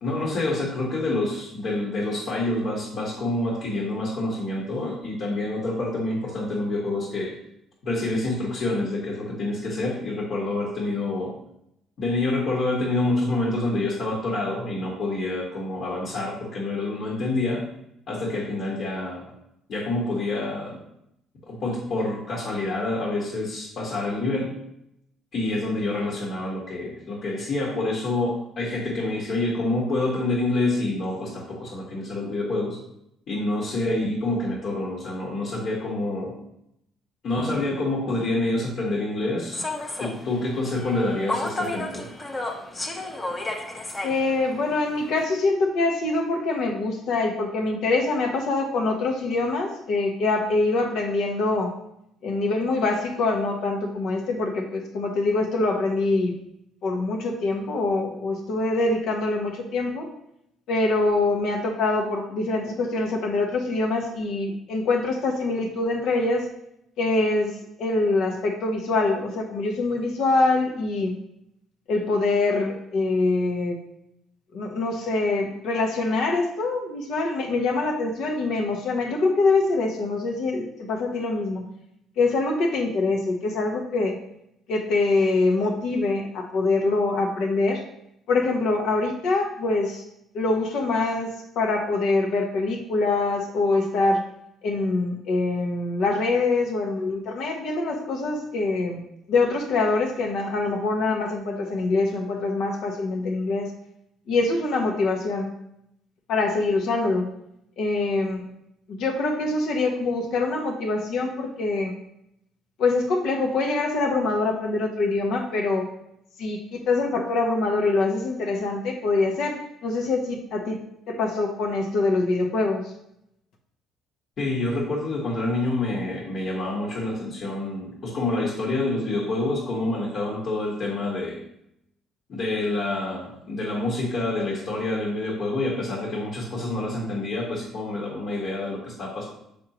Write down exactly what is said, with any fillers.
No, no sé, o sea, creo que de los, de, de los fallos vas, vas como adquiriendo más conocimiento y también otra parte muy importante en un videojuego es que recibes instrucciones de qué es lo que tienes que hacer y recuerdo haber tenido, de niño recuerdo haber tenido muchos momentos donde yo estaba atorado y no podía como avanzar porque no, era- no entendía hasta que al final ya, ya como podía, o por, por casualidad a veces pasar el nivel y es donde yo relacionaba lo que, lo que decía. Por eso hay gente que me dice, oye, ¿cómo puedo aprender inglés? Y no, pues tampoco son afines a los videojuegos. Y no sé, ahí como que me toro, o sea, no, no sabría cómo, no sabría cómo podrían ellos aprender inglés. ¿Tú, tú qué consejo le darías a esta gente? お求めの切符の種類をお選びください。 Eh, bueno, en mi caso siento que ha sido porque me gusta y porque me interesa. Me ha pasado con otros idiomas eh, que ha- he ido aprendiendo en nivel muy básico, no tanto como este, porque pues como te digo, esto lo aprendí por mucho tiempo o, o estuve dedicándole mucho tiempo, pero me ha tocado por diferentes cuestiones aprender otros idiomas y encuentro esta similitud entre ellas, que es el aspecto visual. O sea, como yo soy muy visual y el poder, eh, no, no sé, relacionar esto visual me, me llama la atención y me emociona. Yo creo que debe ser eso, no sé si te pasa a ti lo mismo, que es algo que te interese, que es algo que, que te motive a poderlo aprender. Por ejemplo, ahorita pues lo uso más para poder ver películas o estar en, en las redes o en el internet viendo las cosas que de otros creadores que na- a lo mejor nada más encuentras en inglés o encuentras más fácilmente en inglés. Y eso es una motivación para seguir usándolo. Eh, yo creo que eso sería como buscar una motivación porque pues es complejo, puede llegar a ser abrumador aprender otro idioma, pero si quitas el factor abrumador y lo haces interesante, podría ser. No sé si a ti, a ti te pasó con esto de los videojuegos. Sí, yo recuerdo que cuando era niño me, me llamaba mucho la atención, pues como la historia de los videojuegos, cómo manejaban todo el tema de de la, de la música, de la historia del videojuego y a pesar de que muchas cosas no las entendía, pues sí como me daba una idea de lo que estaba pasando.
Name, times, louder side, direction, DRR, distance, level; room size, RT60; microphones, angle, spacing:
voice 1, 0.0-7.3 7.8-11.3 12.0-17.6 18.1-19.3 19.7-20.8 21.5-24.5 25.3-32.8 33.3-36.3 37.2-39.6 40.0-42.0 124.4-131.4 132.3-139.3, left 2 dB, 55° left, -4 dB, 1.6 m, -27 dB
Human voice / Subway metro underground, 39.5-45.2, left 2 dB, 20° left, 0.9 m, -33 dB
voice 2, 44.0-51.7 52.2-56.3 56.8-60.1 60.7-66.5 67.0-67.5 67.8-71.1 71.9-73.8 74.5-81.6 82.2-84.2 84.7-87.8 88.3-90.0 90.3-94.2 94.6-99.0 99.3-103.7 104.3-105.5 106.3-107.3 107.8-108.4 108.9-111.9 112.8-115.9 116.4-120.8 121.1-122.9, left 3 dB, 70° left, 3 dB, 1.1 m, -24 dB
6.4 x 5.4 x 3.0 m, 0.78 s
cardioid pair, 110°, 0 cm